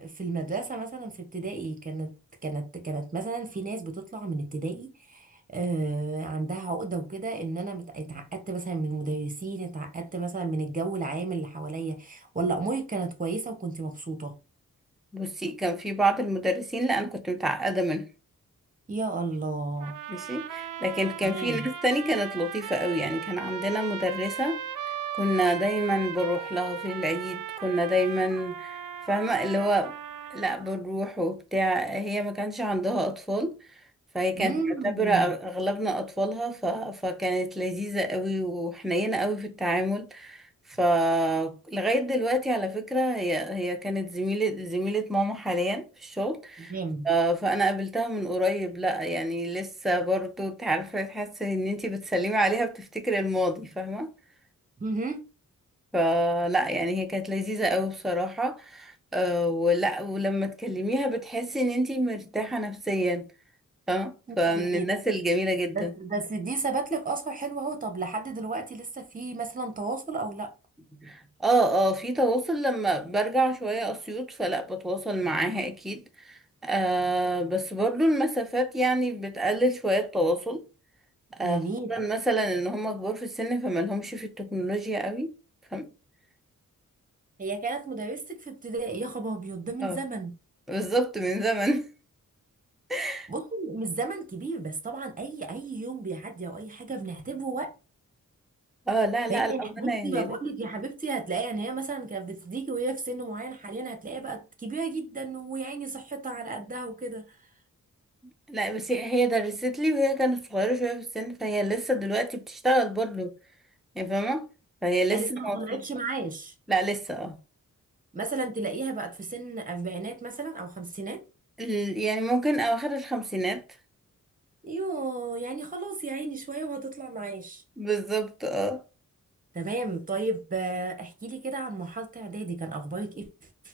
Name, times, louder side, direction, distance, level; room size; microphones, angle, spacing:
voice 1, 0.0-2.1 2.4-14.3 18.9-19.9 21.2-21.7 34.3-35.3 46.7-47.1 54.8-55.2 64.3-64.9 65.7-70.5 81.4-81.9 87.4-90.3 93.3-97.7 99.3-107.4 115.1-116.5 118.1-121.2 124.6-127.6 129.5-133.3, right 3 dB, 25° right, 0.8 m, -33 dB
voice 2, 15.1-18.1 20.1-24.6 25.2-28.8 29.1-29.9 30.3-33.5 34.1-40.4 40.8-46.7 47.0-54.1 55.9-63.2 63.9-65.9 71.0-80.6 81.4-81.6 81.9-85.3 85.7-85.9 89.8-90.0 90.7-91.9 92.9-93.3 98.9-100.3 108.5-113.3 114.0-114.5 114.8-115.8 116.7-117.4 121.6-123.6 127.8-128.8, right 1 dB, ahead, 0.5 m, -27 dB
Trumpet - Csharp natural minor, 19.8-30.8, right 8 dB, 70° right, 0.5 m, -37 dB
3.9 x 2.0 x 3.0 m
cardioid pair, 75°, 33 cm